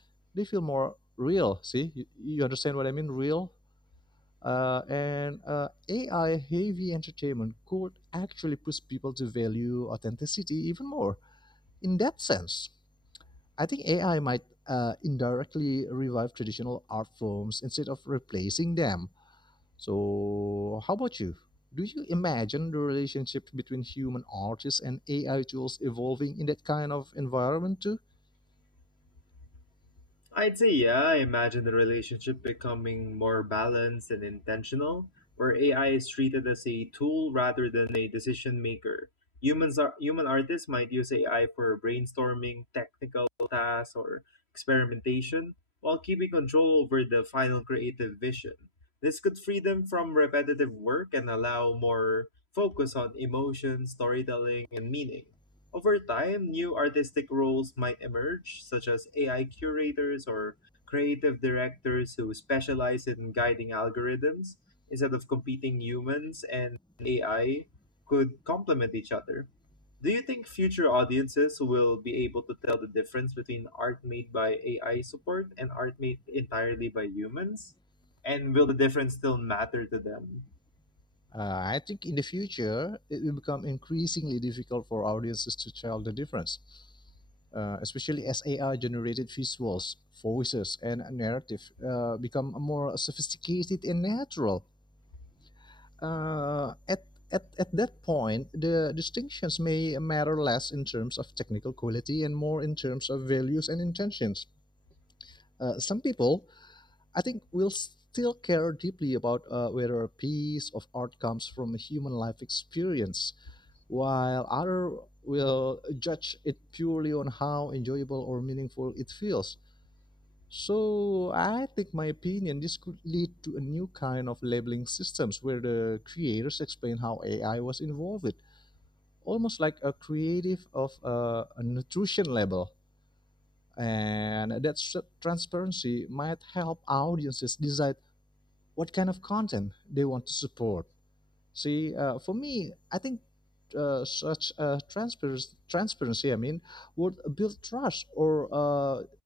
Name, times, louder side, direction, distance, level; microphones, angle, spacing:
voice 1, 0.3-3.5 4.4-11.2 11.8-12.7 13.6-19.1 19.8-21.4 21.7-28.0 81.3-86.9 87.5-89.9 90.2-94.6 95.6-97.0 97.3-104.4 105.2-106.8 107.1-113.6 113.9-119.6 120.5-128.3 129.3-132.7 133.8-137.9 138.8-140.8 141.5-143.2 143.7-149.1, left 1 dB, 5° left, 2.0 m, -31 dB
voice 2, 30.3-35.1 35.4-39.1 39.4-44.2 44.5-45.5 45.8-48.6 49.0-52.3 52.6-55.2 55.7-60.5 60.9-64.5 64.9-67.6 68.1-69.5 70.0-77.7 78.2-80.5, left 2 dB, 70° left, 4.4 m, -29 dB
omnidirectional pair, 1.1 m